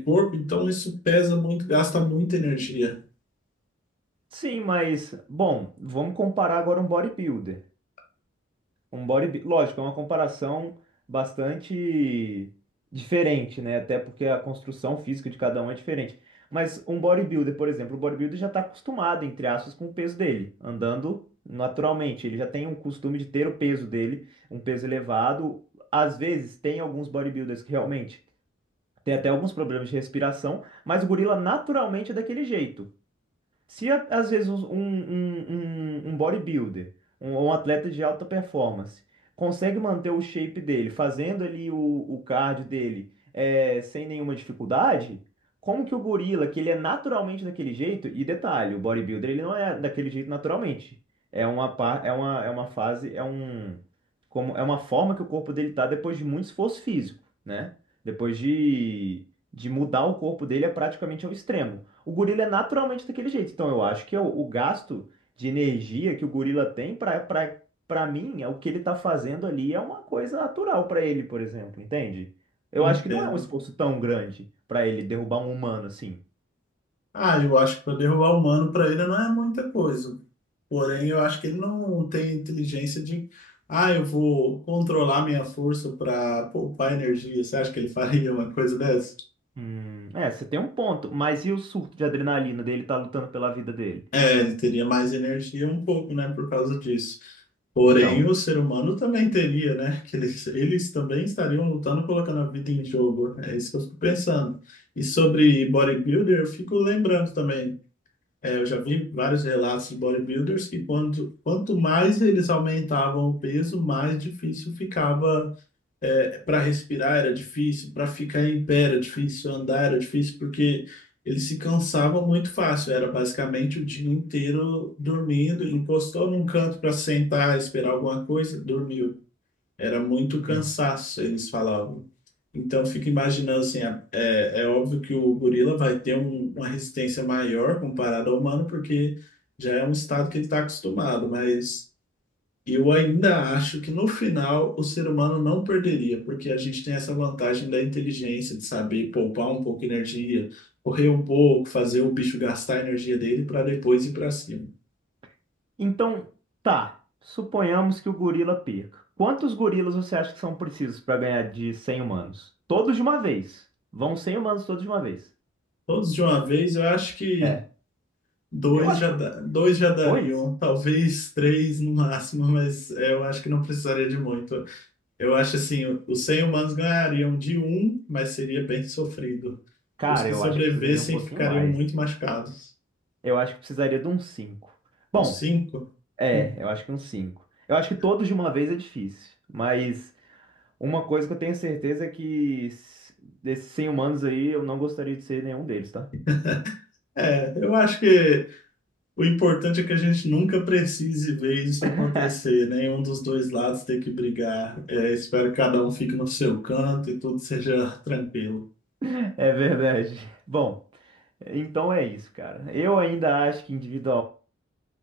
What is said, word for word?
corpo, então isso pesa muito, gasta muita energia. Sim, mas, bom, vamos comparar agora um bodybuilder. Um body, lógico, é uma comparação bastante diferente, né? Até porque a construção física de cada um é diferente. Mas um bodybuilder, por exemplo, o bodybuilder já está acostumado, entre aspas, com o peso dele, andando naturalmente. Ele já tem um costume de ter o peso dele, um peso elevado. Às vezes tem alguns bodybuilders que realmente tem até alguns problemas de respiração, mas o gorila naturalmente é daquele jeito. Se às vezes um, um, um, um bodybuilder, um, um atleta de alta performance, consegue manter o shape dele, fazendo ali o, o cardio dele é, sem nenhuma dificuldade, como que o gorila, que ele é naturalmente daquele jeito, e detalhe, o bodybuilder ele não é daquele jeito naturalmente. É uma, é uma, é uma fase, é, um, como, é uma forma que o corpo dele está depois de muito esforço físico, né? Depois de, de mudar o corpo dele é praticamente ao extremo. O gorila é naturalmente daquele jeito. Então eu acho que é o, o gasto de energia que o gorila tem, para mim, é o que ele está fazendo ali é uma coisa natural para ele, por exemplo, entende? Eu acho que não é um esforço tão grande para ele derrubar um humano assim. Ah, eu acho que para derrubar o humano para ele não é muita coisa. Porém, eu acho que ele não tem inteligência de, ah, eu vou controlar minha força para poupar energia. Você acha que ele faria uma coisa dessa? Hum, é, você tem um ponto, mas e o surto de adrenalina dele tá lutando pela vida dele? É, ele teria mais energia um pouco, né, por causa disso. Porém, Então, o ser humano também teria, né? Que eles, eles também estariam lutando, colocando a vida em jogo. É isso que eu fico pensando. E sobre bodybuilder, eu fico lembrando também. É, eu já vi vários relatos de bodybuilders que quanto, quanto mais eles aumentavam o peso, mais difícil ficava para respirar, era difícil, para ficar em pé era difícil, andar era difícil, porque eles se cansavam muito fácil. Era basicamente o dia inteiro dormindo, encostou num canto para sentar, esperar alguma coisa, dormiu. Era muito sim. cansaço, eles falavam. Então, fico imaginando assim, a- é, é óbvio que o gorila vai ter um- uma resistência maior comparado ao humano, porque já é um estado que ele está acostumado, mas eu ainda acho que no final o ser humano não perderia, porque a gente tem essa vantagem da inteligência, de saber poupar um pouco de energia, correr um pouco, fazer o bicho gastar a energia dele para depois ir para cima. Então, tá. Suponhamos que o gorila perca. Quantos gorilas você acha que são precisos para ganhar de cem humanos? Todos de uma vez. Vão cem humanos todos de uma vez. Todos de uma vez, eu acho que É. Eu dois acho já, que dá- dois já dois. dariam, talvez três no máximo, mas é, eu acho que não precisaria de muito. Eu acho assim, o- os cem humanos ganhariam de um, mas seria bem sofrido. Os Cara, que eu acho que precisaria um sobrevivessem pouquinho ficariam mais. muito machucados. Eu acho que precisaria de uns cinco. Uns Bom, cinco? Hum. é, eu acho que uns cinco. Eu acho que todos de uma vez é difícil. Mas uma coisa que eu tenho certeza é que s- desses cem humanos aí, eu não gostaria de ser nenhum deles, tá? É, eu acho que o importante é que a gente nunca precise ver isso acontecer, nenhum dos dois lados ter que brigar. É, espero que cada um fique no seu canto e tudo seja tranquilo. É verdade. Bom, então é isso, cara. Eu ainda acho que individual.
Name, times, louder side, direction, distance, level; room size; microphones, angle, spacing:
voice 1, 0.0-3.0 72.8-73.4 77.1-80.2 80.7-89.1 94.1-97.3 97.8-104.5 105.0-107.7 108.4-115.5 116.0-121.0 121.3-129.1 129.8-132.0 132.5-139.1 139.6-141.8 142.7-154.7 165.9-167.5 168.5-174.8 175.2-179.5 180.1-182.7 185.1-185.8 186.3-186.4 196.3-196.7 197.2-198.6 199.2-208.6, left 1 dB, 40° left, 0.6 m, -24 dB
voice 2, 4.3-7.6 8.9-10.7 11.1-12.5 12.9-16.1 16.5-21.2 21.5-24.2 24.5-25.6 25.9-28.1 29.1-32.9 33.8-36.9 37.2-38.9 39.4-43.1 43.3-45.2 45.6-50.9 51.3-53.8 54.3-57.1 57.5-57.7 58.1-59.2 59.6-61.8 62.1-65.0 65.4-67.5 67.9-72.3 72.7-74.4 74.7-76.2 89.6-94.0 97.8-98.2 130.3-130.6 155.8-156.3 156.6-156.9 157.3-158.9 159.2-163.6 163.9-165.2 167.4-167.6 168.7-169.0 170.0-170.3 180.0-181.7 183.2-184.6 185.1-185.4 186.2-187.3 187.7-190.0 190.8-193.0 193.4-196.1 201.8-202.3 209.0-210.8 211.5-214.2, right 2 dB, 25° right, 0.3 m, -26 dB
2.8 x 2.7 x 2.5 m
head